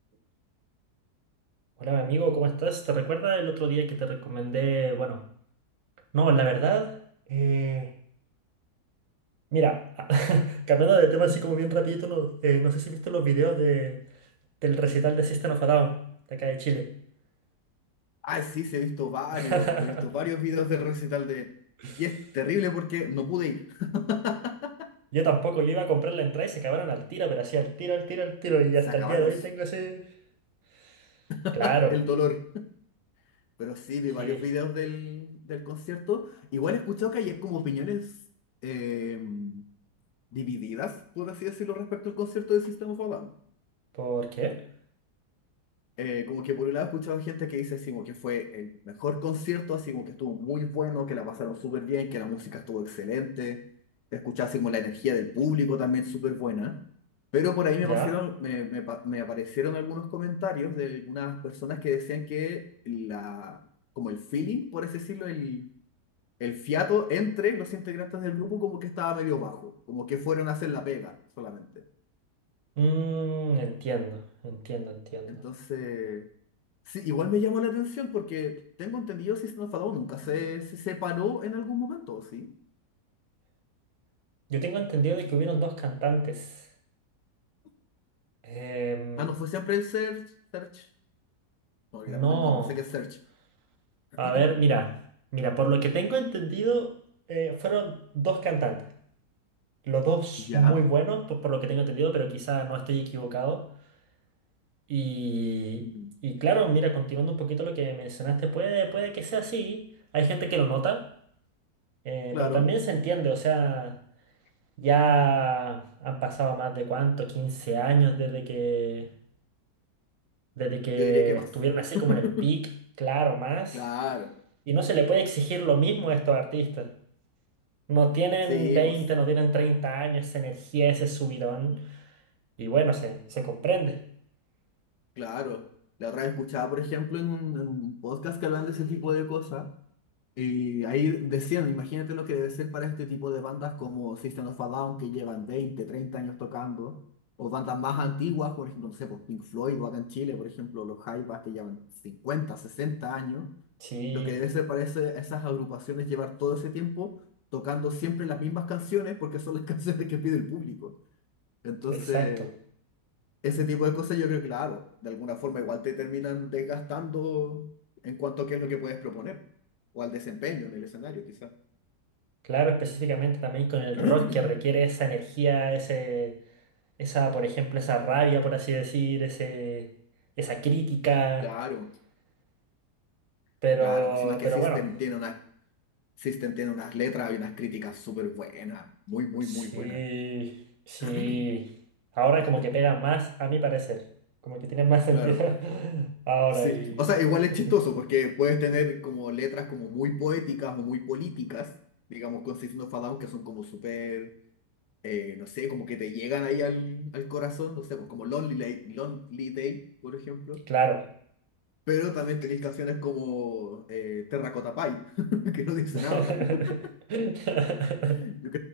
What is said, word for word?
Hola amigo, ¿cómo estás? ¿Te recuerdas el otro día que te recomendé? Bueno, no, la verdad, eh, mira, cambiando de tema así como bien rapidito, no, eh, no sé si viste los videos de, del recital de System of a Down, de acá de Chile. Ah, sí, sí, he visto varios, he visto varios videos del recital de... Y es terrible porque no pude ir. Yo tampoco, yo iba a comprar la entrada y se acabaron al tiro, pero así al tiro, al tiro, al tiro, y Se hasta el día de acabaron hoy tengo ese... el Claro. dolor. Pero sí, vi varios Sí. videos del, del concierto. Igual he escuchado que hay como opiniones eh, divididas, por así decirlo, respecto al concierto de System of a Down. ¿Por qué? Eh, como que por un lado he escuchado gente que dice así como que fue el mejor concierto, así como que estuvo muy bueno, que la pasaron súper bien, que la música estuvo excelente. He escuchado así como la energía del público también súper buena. Pero por ahí me ¿Ya? pasaron, me, me pa- me aparecieron algunos comentarios de algunas personas que decían que la, como el feeling, por así decirlo, el, el fiato entre los integrantes del grupo como que estaba medio bajo, como que fueron a hacer la pega solamente. Mm, entiendo, entiendo, entiendo. Entonces, sí, igual me llamó la atención porque tengo entendido si System of a Down nunca se, se separó en algún momento, ¿sí? Yo tengo entendido de que hubieron dos cantantes. Ah, no Em, fue siempre el Search, Search. No, no, no, no sé qué es no. Search. A ver, mira, mira, por lo que tengo entendido, eh, fueron dos cantantes. Los dos muy ¿Ya? buenos, por, por lo que tengo entendido, pero quizá no estoy equivocado. Y, y claro, mira, continuando un poquito lo que mencionaste, puede, puede que sea así. Hay gente que lo nota, eh, pero también Claro. se entiende, o sea, ya han pasado más de cuánto, quince años desde que, desde Yo diría que que más. estuvieron así como en el peak, claro, más. Claro. Y no se le puede exigir lo mismo a estos artistas. No tienen Sí, veinte, pues. no tienen treinta años, esa energía, ese subidón. Y bueno, se, se comprende. Claro. La otra vez escuchaba, por ejemplo, en un, en un podcast que hablan de ese tipo de cosas. Y ahí decían, imagínate lo que debe ser para este tipo de bandas como System of a Down, que llevan veinte treinta años tocando, o bandas más antiguas, por ejemplo, no sé, pues Pink Floyd o acá en Chile, por ejemplo, los Jaivas que llevan cincuenta sesenta años, lo que debe Sí, ser para ese- esas agrupaciones llevar todo ese tiempo tocando siempre las mismas canciones, porque son las canciones que pide el público. exacto. Entonces, ese tipo de cosas yo creo que, claro, de alguna forma igual te terminan desgastando en cuanto a qué es lo que puedes proponer, o al desempeño en el escenario, quizás. Claro, específicamente también con el rock que requiere esa energía, ese, esa, por ejemplo, esa rabia, por así decir, ese, esa crítica. Claro, claro, encima Pero, que pero System bueno, tiene una, System tiene unas letras y unas críticas súper buenas, muy, muy, muy buenas. sí, sí. Ahora como que pegan más, a mi parecer. Como que tienen más sentido Claro, ahora. sí, o Y, sea, igual es chistoso porque puedes tener como letras como muy poéticas o muy políticas, digamos con System of a Down, que son como súper, eh, no sé, como que te llegan ahí al, al corazón, no sé, pues como Lonely, Day- Lonely Day, por ejemplo. claro. Pero también tenéis canciones como eh, Terracotta Pie, que no dice nada. Yo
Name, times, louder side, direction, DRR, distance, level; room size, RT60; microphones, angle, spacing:
voice 1, 1.8-5.2 6.1-7.0 7.3-7.9 9.5-14.0 14.6-16.0 16.3-16.9 19.3-20.1 21.8-22.0 25.1-30.0 31.5-31.9 34.2-34.4 44.0-44.6 57.8-58.1 72.8-75.4 84.5-86.5 88.4-89.2 92.1-92.7 94.2-94.9 95.3-96.9 97.3-98.8 99.9-103.6 104.9-105.9 106.2-109.8 110.1-111.1 112.0-114.0 114.8-119.1 120.6-122.6 123.0-123.8 124.7-126.9 127.9-131.8 132.6-134.0 153.8-154.4 161.9-162.3 172.5-176.3 177.0-179.9 180.4-181.5 183.6-184.8 189.7-190.5 190.9-191.6 192.2-194.0 194.4-197.0 210.7-211.0 215.9-216.8 217.1-218.2, right 5 dB, 55° right, 5 dB, 1.1 m, -26 dB
voice 2, 18.2-21.5 22.0-24.9 28.9-29.3 31.3-32.7 33.6-38.1 38.6-39.6 40.3-43.3 46.0-53.6 54.1-56.8 57.3-63.6 64.0-65.7 66.4-71.8 75.3-76.3 76.9-82.5 89.2-90.9 91.9-93.2 94.2-94.5 100.5-100.8 105.8-106.1 112.3-112.7 120.9-121.4 121.9-122.5 123.7-124.3 128.5-128.9 135.2-135.7 136.0-139.7 140.4-147.0 147.4-153.5 154.1-157.1 157.5-160.9 161.6-162.5 163.4-167.7 168.0-169.4 169.9-171.5 174.0-174.5 181.4-181.9 183.8-185.4 186.2-190.0 191.0-191.4 195.1-195.4 196.6-201.7 202.1-204.3 205.0-210.6 211.9-216.8 218.0-218.6, left 8 dB, 85° left, 8 dB, 1.4 m, -31 dB
6.9 x 3.4 x 5.5 m, 0.62 s
omnidirectional pair, 1.9 m